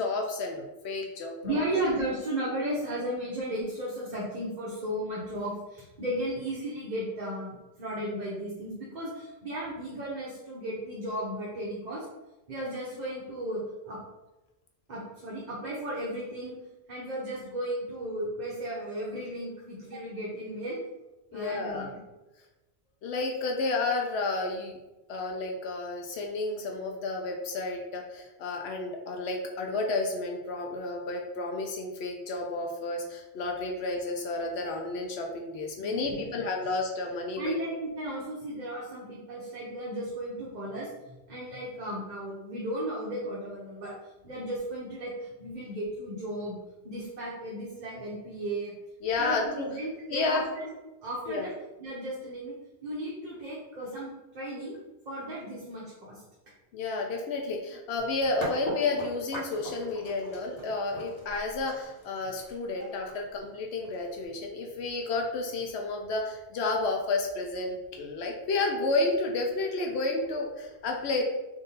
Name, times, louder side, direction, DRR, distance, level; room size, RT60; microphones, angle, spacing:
voice 1, 0.0-1.6 21.3-21.9 23.0-24.8 25.1-37.6 49.0-49.7 50.1-50.4 51.3-51.5 56.7-71.2, left 3 dB, 75° left, 1 dB, 0.8 m, -31 dB
voice 2, 1.4-12.0 12.5-14.0 14.9-16.5 16.9-20.8 21.3-22.0 35.8-36.7 37.3-44.0 44.2-46.5 46.8-48.7 49.1-50.7 51.0-51.5 51.8-52.5 52.8-54.7 55.0-56.2, right 1 dB, 45° right, -6 dB, 0.9 m, -35 dB
sound 1, 58.4-64.2, right 1 dB, 40° left, 1.1 m, -39 dB
3.6 x 2.7 x 3.9 m, 1.0 s
omnidirectional pair, 1.1 m